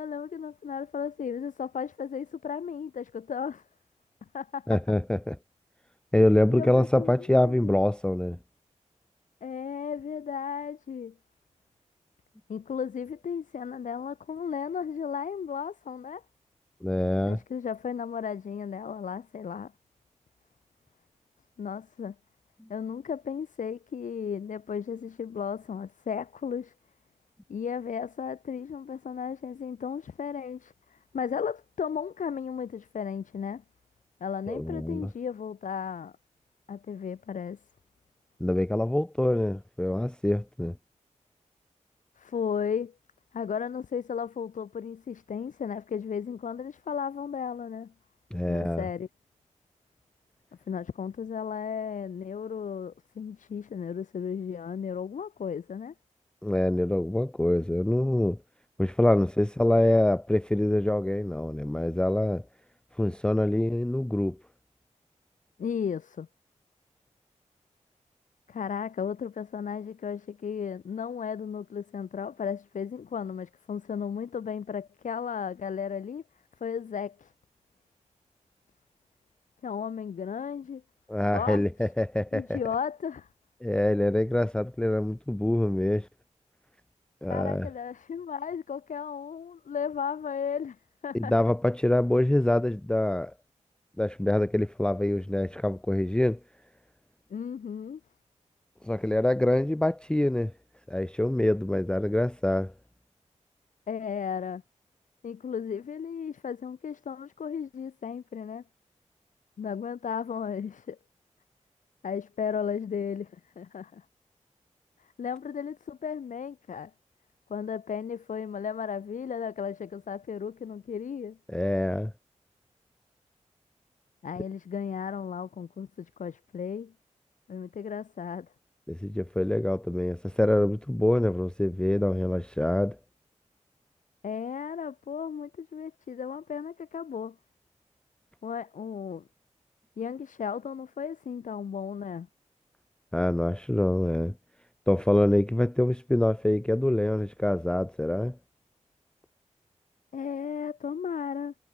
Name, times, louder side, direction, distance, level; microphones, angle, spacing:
voice 1, 0.0-3.6 4.3-4.7 6.5-7.1 7.4-7.8 9.4-11.1 12.5-16.2 17.2-19.7 21.6-22.1 22.7-26.7 27.5-33.6 34.2-36.1 36.7-37.6 42.2-42.9 43.3-47.9 48.4-49.1 50.7-55.9 65.6-66.3 68.5-76.2 76.6-77.3 79.6-80.8 81.3-81.6 82.3-83.3 87.3-90.8 91.0-91.3 97.3-98.0 103.9-104.6 105.2-108.6 109.6-111.0 112.0-114.0 115.2-116.9 117.5-121.4 124.2-126.9 127.5-128.5 134.2-137.4 138.4-139.2 140.0-142.3 150.1-151.5, left 7 dB, 85° left, 1.4 m, -34 dB
voice 2, 4.7-5.4 6.1-8.4 16.8-17.4 34.5-35.1 38.4-40.7 48.3-48.9 56.4-58.4 58.8-62.4 63.0-64.4 81.1-82.6 83.6-86.1 87.2-87.7 91.1-93.3 94.0-96.4 98.8-100.5 100.9-102.7 121.5-122.1 128.9-133.0 143.1-144.3 144.9-148.4, left 1 dB, 5° left, 0.5 m, -25 dB
cardioid pair, 50°, 13 cm